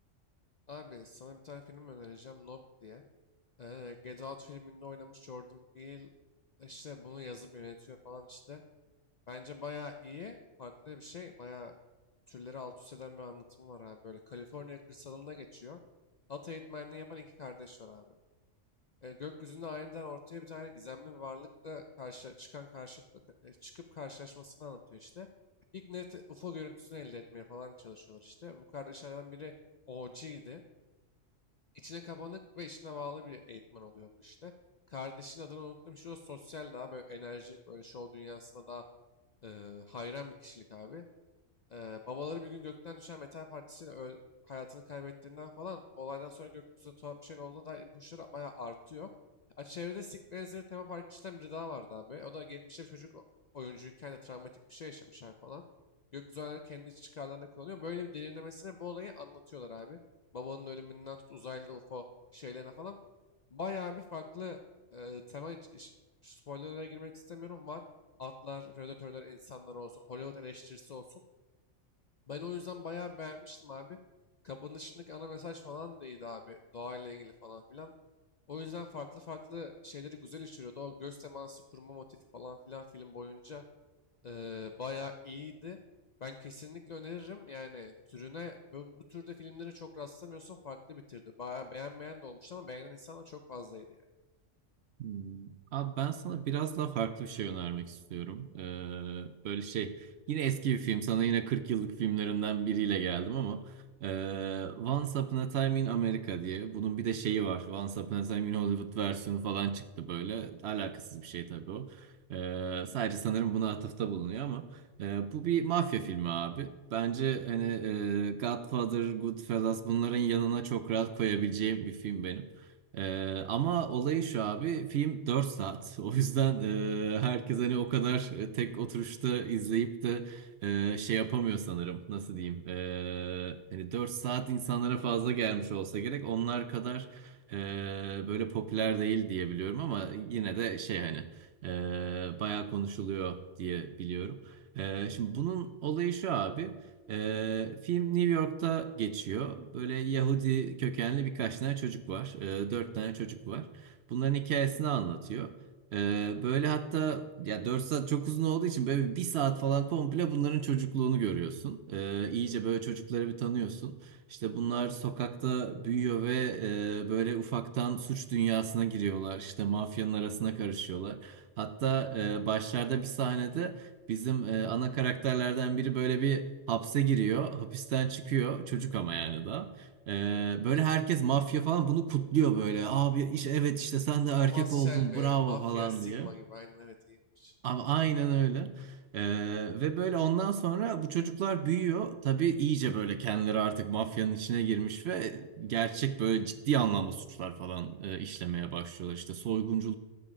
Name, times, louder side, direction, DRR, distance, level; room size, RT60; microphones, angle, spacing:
voice 1, 0.7-3.0 3.6-6.1 6.6-8.6 9.3-11.8 12.3-15.8 16.3-18.1 19.0-23.0 23.4-25.3 25.7-29.5 29.9-30.6 31.7-34.5 34.9-38.9 39.4-41.0 41.7-44.2 44.5-49.1 49.6-53.2 53.5-55.6 56.1-60.0 60.3-62.0 62.3-63.0 63.5-64.6 64.9-65.9 66.2-67.8 68.2-71.2 72.3-74.0 74.4-77.9 78.5-83.6 84.2-85.8 86.2-93.9 184.4-187.6, left 5 dB, 60° left, 6 dB, 0.4 m, -44 dB
voice 2, 95.0-103.6 104.0-114.7 115.0-122.5 122.9-141.3 141.6-146.8 147.1-155.5 155.9-186.3 187.6-199.9, right 8 dB, 65° right, 11 dB, 0.8 m, -32 dB
13.0 x 6.9 x 3.7 m, 1.2 s
omnidirectional pair, 1.3 m